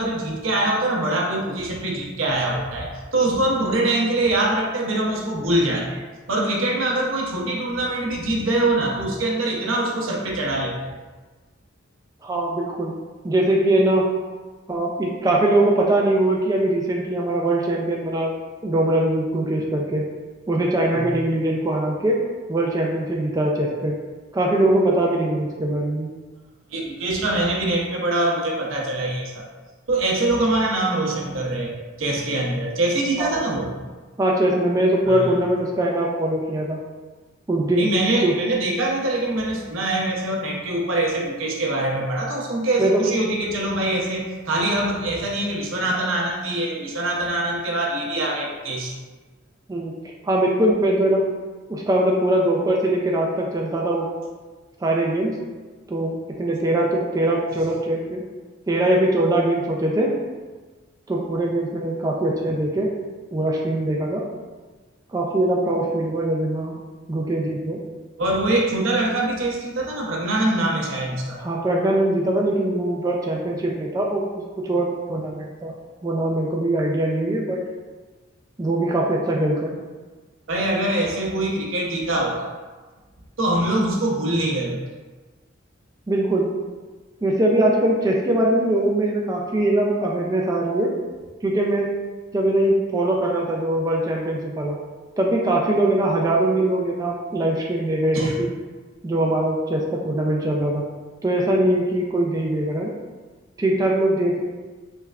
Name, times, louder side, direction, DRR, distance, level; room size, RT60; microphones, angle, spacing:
voice 1, 0.0-10.9 20.9-21.1 26.7-29.5 29.9-33.7 35.1-35.3 37.8-49.0 68.2-71.4 80.5-82.5 83.4-84.8 98.1-98.3, right 1 dB, 85° right, -1 dB, 0.6 m, -23 dB
voice 2, 12.2-12.9 13.2-14.0 14.7-18.3 18.6-20.0 20.5-22.2 22.5-23.9 24.3-26.1 33.2-33.4 34.2-36.8 37.5-37.9 38.2-38.3 42.8-43.0 49.7-49.9 50.2-51.2 51.7-54.1 54.8-55.3 55.9-56.1 56.4-58.2 58.7-60.1 61.1-62.9 63.3-64.2 65.1-66.8 67.1-67.8 71.4-74.2 74.6-75.7 76.0-77.6 78.6-79.7 86.1-86.5 87.2-90.9 91.4-91.9 92.3-94.8 95.2-98.5 99.0-100.8 101.2-102.9 103.6-104.4, right 1 dB, 20° right, -2 dB, 0.3 m, -21 dB
3.4 x 3.1 x 2.3 m, 1.3 s
head